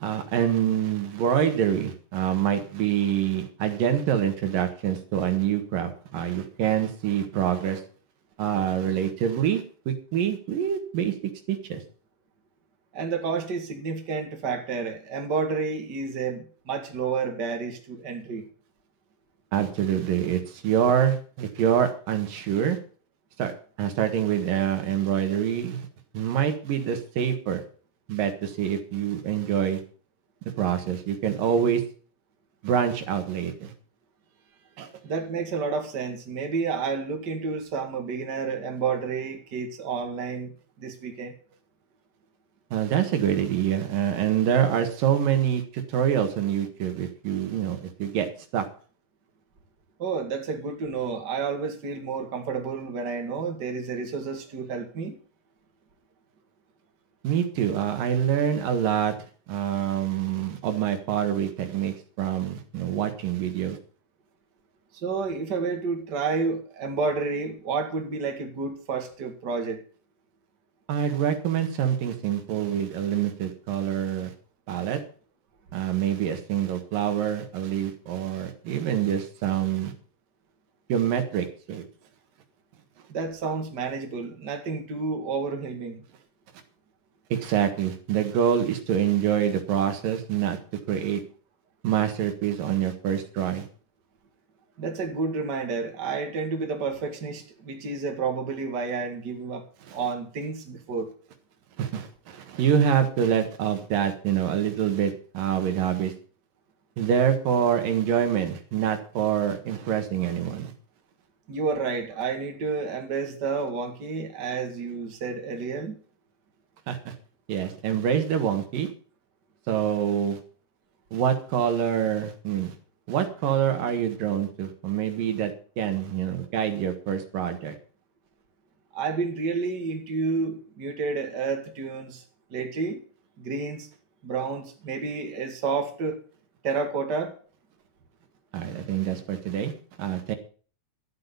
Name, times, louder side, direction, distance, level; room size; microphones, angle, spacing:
voice 1, 0.0-7.8 8.4-11.1 11.5-11.8 19.5-22.8 23.4-23.5 23.8-25.9 26.1-27.6 28.1-29.8 30.5-31.8 32.6-33.7 34.8-34.9 42.7-48.7 57.2-59.1 59.5-63.8 70.9-74.3 74.7-75.0 75.7-79.9 80.9-81.8 87.3-90.6 90.9-91.2 91.8-93.7 99.9-100.0 101.8-106.1 107.0-110.7 116.9-117.1 117.5-118.9 119.7-120.4 121.1-122.7 123.1-127.8 138.5-139.7 140.0-140.4, right 9 dB, 80° right, 3.2 m, -26 dB
voice 2, 12.9-18.4 35.0-40.5 40.8-41.3 50.0-55.2 64.9-69.8 83.1-86.0 94.8-99.7 99.9-101.1 111.5-116.0 128.9-132.2 132.5-133.0 133.4-133.9 134.2-136.2 136.6-137.3, right 4 dB, 35° right, 2.2 m, -30 dB
13.0 x 8.2 x 6.9 m
omnidirectional pair, 3.9 m